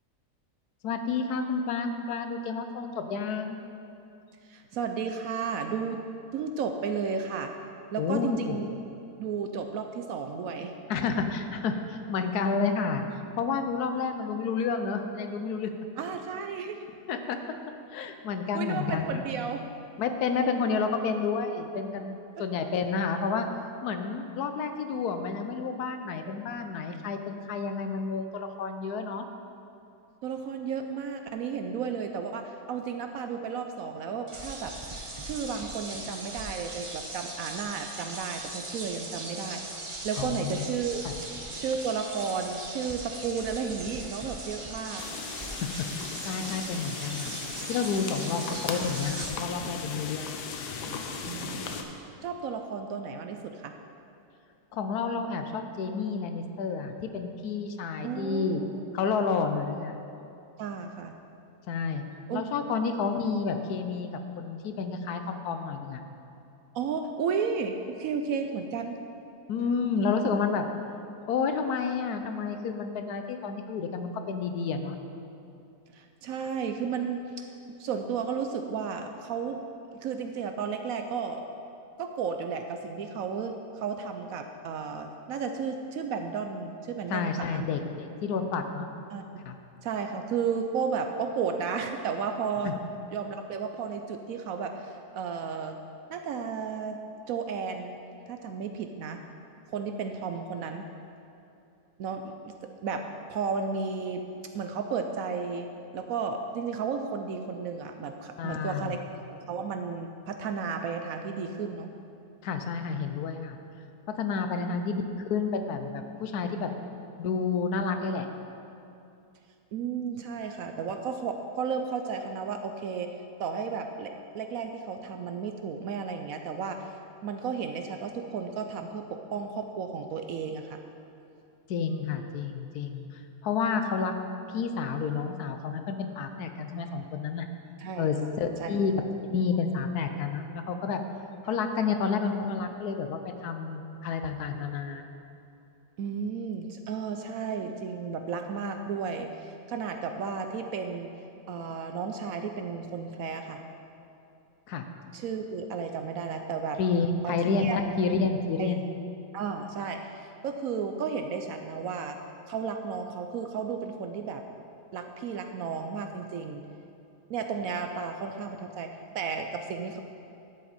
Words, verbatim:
สวัสดีค่ะคุณปลาคุณปลาดูเกมออฟโธรนจบยังสวัสดีค่ะดูเพิ่งจบไปเลยค่ะแล้โอ้วก็จริงๆดูจบรอบที่สองด้วยเหมือนกันเลยค่ะเพราะว่าดูรอบแรกมันดูไม่รู้เรื่องเนอะมันยังดูไม่รู้เรื่อง อ่าใช่ เหมือนกันอุ้ยนึกว่าเป็นเหมือนกันคนเดียวไม่เป็นไม่เป็นคนเดียวเราก็เป็นด้วยเป็นกันส่วนใหญ่เป็นนะคะเพราะว่าเหมือนรอบแรกที่ดูอ่ะมันยังไม่รู้ว่าบ้านไหนเป็นบ้านไหนใครเป็นใครยังไงมันงงตัวละครเยอะเนาะตัวละครเยอะมากอันนี้เห็นด้วยเลยแต่ว่าเอาจริงนะปาดูไปรอบสองแล้วถ้าแบบชื่อบางคนยังจำไม่ได้เลยแต่แบบจำอ่านหน้าจำได้แต่พอชื่อยังจำไม่ได้แล้วอ๋อก็ไหนจะชื่อค่ะชื่อตัวละครชื่อตระกูลอะไรอย่างนี้เนาะแบบเยอะมากใช่ใช่เป็นเหมือนกันค่ะที่เราดูสองรอบก็เพราะว่าอย่างเงี้ยเพราะรอบแรกดูไม่รู้เรื่อง ชอบตัวละครตัวไหนมากที่สุดคะของเราเราแอบชอบเจมี่แลนนิสเตอร์อะที่เป็นพี่ชายอ๋ที่อเขาหล่อๆหน่อยอ่ะค่ะค่ะใช่โอ้ เราชอบตอนที่เขามีแบบเคมีกับคนที่เป็นคล้ายๆทอมทอมหน่อยนึงอ่ะอ๋ออุ้ยโอเคโอเคเหมือนกันอืมเรารู้สึกว่ามันแบบโอ๊ยทำไมอ่ะทำไมคือมันเป็นอะไรที่ตอนที่เขาอยู่ด้วยกันมันก็เป็นดีๆอ่ะเนาะใช่คือมันส่วนตัวก็รู้สึกว่าเขาคือจริงๆอะตอนแรกๆก็ก็โกรธอยู่แหละกับสิ่งที่เขาเขาทำกับเอ่อน่าจะชื่อชื่อแบนดอนชื่อแบนดใช่ใช่อนปะคะ เด็กเด็กที่โดนผลักเนาะอ่าค่ะใช่ค่ะคือก็แบบก็โกรธนะแต่ว่าพอยอมรับเลยว่าพอในจุดที่เขาแบบเอ่อน่าจะโจแอนถ้าจำไม่ผิดนะคนที่เป็นทอมคนนั้นเนาะแบบพอมันมีเหมือนเขาเปิดใจแล้วก็จริงๆเขาก็คือคนดีคนหนึ่งอ่ะเหมือนใชเหมือนตัวคาแรค่เตอร์ของเขาว่ามันพัฒนาไปในทางที่ดีขึ้นเนาะค่ะใช่ค่ะเห็นด้วยค่ะพัฒนาไปในทางที่ดีขึ้นเป็นแบบแบบผู้ชายที่แบบดูน่ารักเลยแหละอืมใช่ค่ะแต่ว่าก็ขอก็เริ่มเข้าใจเขานะว่าโอเคต่อให้แบบแรกๆที่เขาทำมันไม่ถูกไม่อะไรอย่างเงี้ยแต่ว่ามันก็เห็นได้ชัดว่าทุกคนก็ทำเพื่อปกป้องครอบครัวของตัวเองอะค่ะจริงค่ะจริงจริงเพราะว่าเขารักพี่สาวหรือน้องสาวเขานะเป็นเป็นฝาแฝดกันใช่ไหมสองคนนั้นน่ะใช่เออค่ะเซอร์ใช่ซี่กับเจนี่เป็นฝาแฝดกันเนาะแล้วเขาก็แบบเขารักกันเนี่ยตอนแรกเป็นเพราะว่ารักก็เลยแบบว่าไปทำอะไรต่างๆนานาอืมเออใช่จริงแบบรักมากด้วยขนาดกับว่าที่เป็นเอ่อน้องชายที่เป็นคนแคระค่ะค่ะชื่ออะไรจำไม่ได้แล้วแต่แบบทรีเอ่อไทเรียนไหมทีเรียน ทีเรียนทีไอเรียนอ่าใช่ก็คือก็เห็นได้ชัดนะว่าเขารักน้องเขาคือเขาดูเป็นคนที่แบบรักพี่รักน้องมากจริงๆเนี่ยตรงเนี้ยปาค่อนข้างประทับใจแต่กับสิ่งที่เขา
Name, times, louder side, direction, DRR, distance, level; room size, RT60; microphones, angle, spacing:
voice 1, 0.8-3.6 8.0-8.6 10.9-13.0 13.4-15.7 17.1-17.4 17.9-19.2 20.0-23.5 23.8-29.2 40.2-40.6 41.0-41.1 45.6-45.7 46.0-47.3 47.7-50.3 54.7-58.6 58.9-60.0 61.7-62.0 62.3-64.1 64.4-66.0 69.5-70.7 71.3-75.0 87.1-88.9 89.4-89.6 92.6-92.7 108.4-109.0 112.4-113.6 114.1-116.7 117.2-118.3 131.7-134.1 134.5-137.5 138.0-138.9 139.2-141.0 141.4-145.0 154.7-154.9 156.8-158.8, left 5 dB, 75° left, 7 dB, 1.2 m, -30 dB
voice 2, 4.5-6.0 6.3-7.6 7.9-8.7 9.2-10.8 16.0-16.8 18.5-19.7 22.4-22.5 30.2-34.8 35.2-41.1 41.6-45.0 51.2-51.7 52.2-53.7 58.0-58.7 60.6-61.2 62.3-62.4 66.7-69.0 75.9-79.6 80.0-81.4 82.0-87.7 89.1-89.5 89.8-92.7 93.1-95.8 96.1-97.0 97.3-98.0 98.3-99.2 99.7-100.8 102.0-104.2 104.5-109.0 109.3-111.9 114.6-114.8 119.7-123.1 123.4-126.9 127.2-130.8 137.8-138.3 138.6-138.7 146.0-151.1 151.5-153.6 155.1-156.8 157.2-158.0 158.6-158.7 159.3-162.2 162.5-164.4 164.9-166.6 167.3-170.0, right 6 dB, 70° right, 6 dB, 0.9 m, -33 dB
sound 1, 34.3-49.3, right 2 dB, 30° right, 0.6 m, -39 dB
sound 2, 45.0-51.8, left 5 dB, 90° left, 1.3 m, -37 dB
11.0 x 7.4 x 4.1 m, 2.7 s
omnidirectional pair, 1.7 m